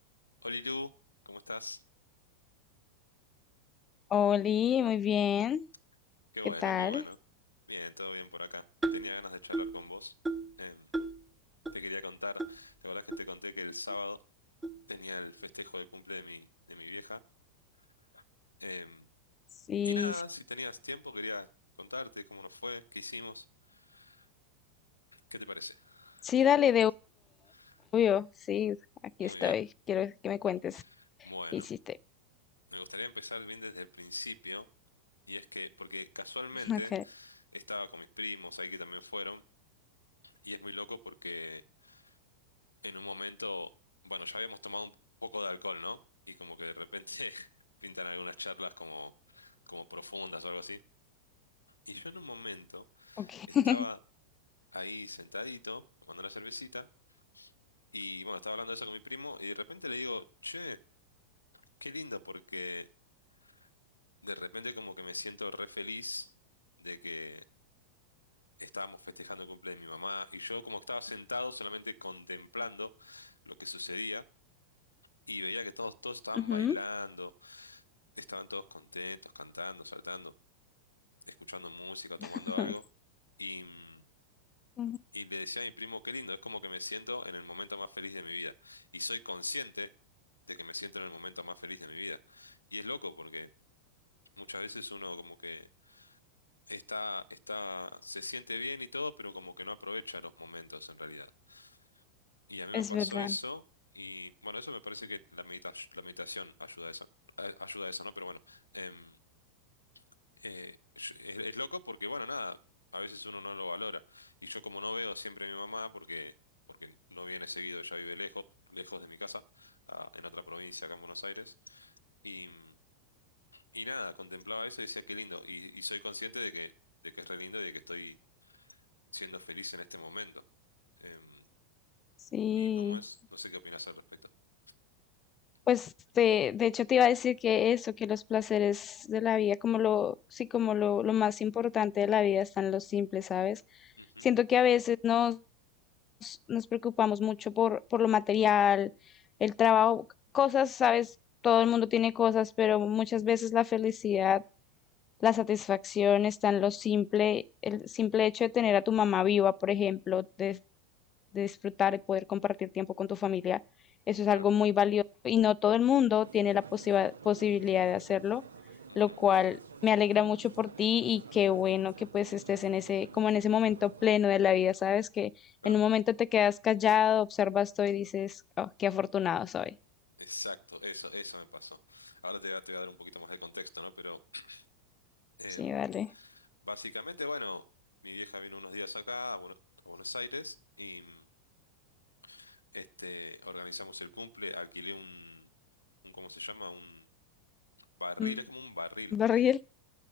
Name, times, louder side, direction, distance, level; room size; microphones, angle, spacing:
voice 1, 0.4-0.9 1.3-1.8 6.3-7.2 7.7-8.6 8.9-10.1 10.6-10.9 11.7-14.2 14.9-17.2 18.1-18.2 18.6-19.1 19.8-21.5 21.8-23.5 23.7-24.3 25.1-26.3 27.5-27.8 29.2-29.5 30.7-31.7 32.7-34.7 35.3-39.4 40.2-42.0 42.8-43.7 44.0-44.9 45.2-46.0 46.3-47.5 47.8-50.8 51.9-54.0 54.7-56.9 57.3-57.5 57.9-60.8 61.8-62.9 63.4-63.5 64.2-66.3 66.8-67.4 68.6-74.2 75.3-77.8 78.2-80.3 81.3-82.8 83.4-84.0 85.1-89.9 90.5-93.5 94.4-96.2 96.7-101.8 102.5-103.6 103.9-107.1 107.4-109.2 110.4-112.6 112.9-116.3 116.7-118.4 118.7-121.9 122.2-122.7 123.5-126.7 127.0-128.2 128.5-128.7 129.1-130.4 131.0-131.4 132.6-134.0 144.0-144.3 164.3-164.4 169.1-169.2 175.6-175.8 180.2-184.6 185.4-185.8 186.1-187.6 188.0-189.5 189.9-191.2 192.2-195.5 196.0-197.0 198.0-199.5, left 3 dB, 80° left, 0.7 m, -40 dB
voice 2, 4.1-5.7 6.6-7.0 19.7-20.1 26.2-26.9 27.9-28.8 29.2-30.8 31.5-31.6 36.7-37.0 53.2-53.8 76.4-76.8 82.6-82.7 84.8-85.0 102.7-103.3 132.3-133.0 135.7-135.9 136.2-143.6 144.2-145.4 146.2-148.9 149.4-150.0 150.3-151.1 151.4-154.4 155.2-160.6 161.3-163.6 164.1-168.4 169.0-175.3 175.6-179.7 185.6-186.1 198.2-198.4 199.1-199.6, left 9 dB, 25° left, 0.5 m, -27 dB
sound 1, 8.8-9.1 9.5-9.8 10.2-10.5 10.9-11.2 11.6-11.7 12.4-12.5 13.1-13.2 13.9-14.0 14.6-14.8, right 2 dB, 10° right, 1.3 m, -34 dB
sound 2, 166.2-174.2, right 5 dB, 75° right, 1.0 m, -49 dB
9.0 x 8.2 x 7.5 m
figure-of-eight pair, 90°, 0 cm